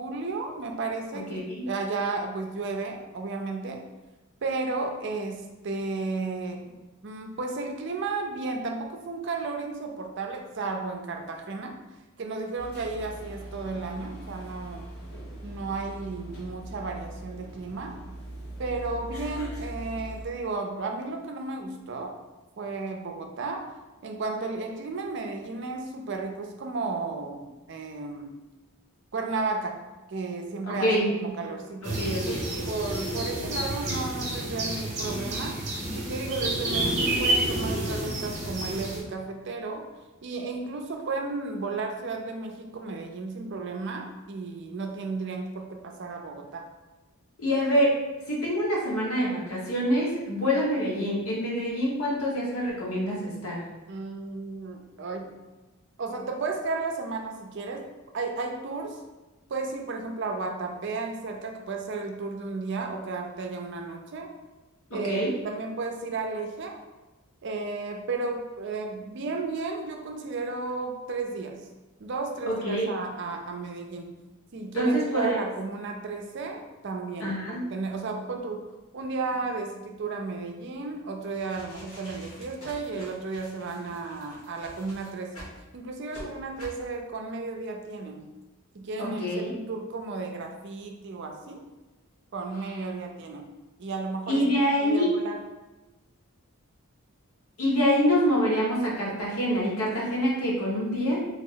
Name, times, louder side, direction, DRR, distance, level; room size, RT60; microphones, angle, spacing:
voice 1, 0.0-3.8 4.4-6.7 7.0-11.7 12.2-14.8 15.4-18.0 18.6-22.2 22.6-23.7 24.0-28.3 29.1-29.8 30.1-35.6 36.0-39.9 40.2-46.7 53.9-55.3 56.0-57.9 58.1-59.0 59.5-64.3 64.9-66.8 67.4-71.6 72.0-74.1 74.5-78.7 78.9-85.5 85.7-88.2 88.7-91.6 92.3-93.5 93.8-94.4 94.8-95.4, right 3 dB, 55° right, 3 dB, 0.4 m, -33 dB
voice 2, 1.3-1.7 30.6-31.1 31.4-31.5 31.9-32.7 47.4-48.0 48.3-53.7 64.9-65.3 72.5-72.9 74.7-75.4 77.2-77.6 89.0-89.5 94.3-95.1 97.6-101.2, equal, 90° left, -4 dB, 1.0 m, -26 dB
sound 1, 12.6-20.2, right 1 dB, 50° left, 0.8 m, -41 dB
sound 2, 31.8-39.0, right 1 dB, 30° right, 0.8 m, -29 dB
sound 3, 81.2-85.6 86.1-86.2 86.6-86.8, equal, 65° left, 1.4 m, -46 dB
3.4 x 2.0 x 3.8 m, 1.1 s
head